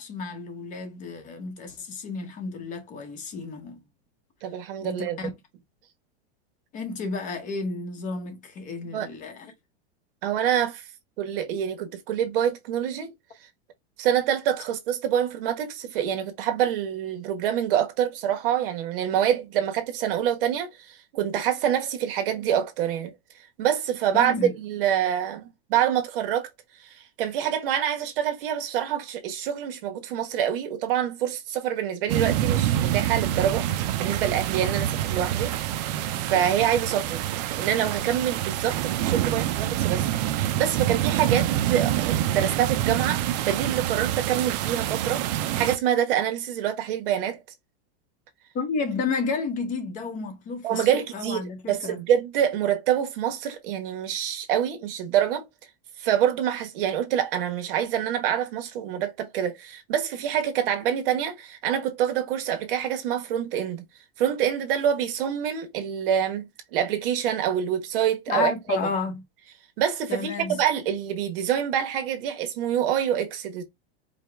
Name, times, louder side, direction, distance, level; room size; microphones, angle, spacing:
voice 1, 0.0-3.8 4.8-5.3 6.7-9.5 24.1-24.5 48.5-52.0 68.3-69.2 70.1-70.6, left 4 dB, 25° left, 0.9 m, -31 dB
voice 2, 4.4-5.2 8.9-9.1 10.2-10.8 11.2-13.1 14.0-23.1 23.6-26.5 27.2-33.6 34.0-35.5 35.8-35.9 36.3-37.2 37.6-45.2 45.5-47.4 50.6-51.4 51.7-55.5 56.0-63.8 64.2-66.4 66.7-68.8 69.8-73.6, right 10 dB, 60° right, 1.3 m, -26 dB
sound 1, 32.1-45.8, right 12 dB, 45° right, 0.5 m, -26 dB
4.9 x 2.3 x 3.3 m
supercardioid pair, 170°, 31 cm